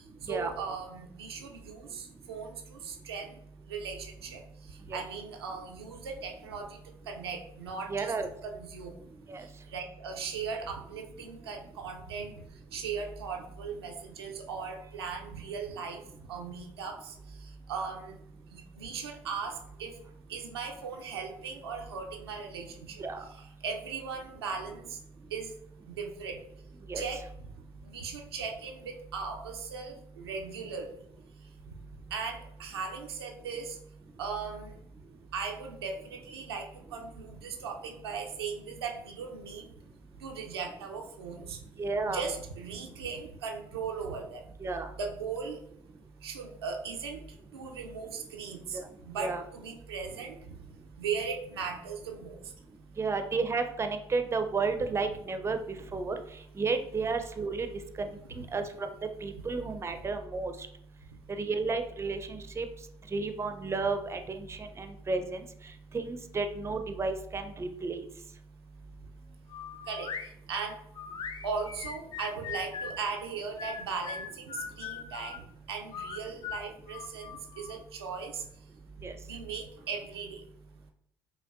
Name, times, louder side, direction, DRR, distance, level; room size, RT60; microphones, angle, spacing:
voice 1, 0.2-3.4 3.7-4.4 4.7-6.8 7.1-8.1 8.4-8.9 9.7-12.3 12.7-16.0 16.3-17.2 17.4-18.2 18.5-19.9 20.3-23.0 23.3-25.0 25.3-25.5 25.9-26.4 26.9-27.2 27.8-30.9 32.1-33.8 34.2-34.8 35.3-39.7 40.2-41.6 42.1-44.4 44.9-45.6 46.2-47.2 47.5-50.4 51.0-52.4 58.3-58.5 69.9-70.1 70.5-70.8 71.4-78.5 79.2-80.4, right 5 dB, 90° right, 2 dB, 0.4 m, -38 dB
voice 2, 7.9-8.3 9.3-9.5 23.0-23.2 26.9-27.0 41.8-42.2 44.6-44.9 48.7-48.9 49.2-49.4 53.0-55.6 55.9-56.2 56.6-57.7 58.0-58.1 58.3-58.9 59.2-60.5 61.3-62.7 63.1-65.4 65.9-68.0 79.0-79.1, right 4 dB, 20° right, 7 dB, 0.4 m, -32 dB
sound 1, 69.5-70.3 71.0-73.0 73.6-75.4 75.9-77.8, left 6 dB, 40° left, 0.4 m, -40 dB
5.2 x 2.2 x 2.3 m, 0.73 s
hypercardioid pair, 55°, 13 cm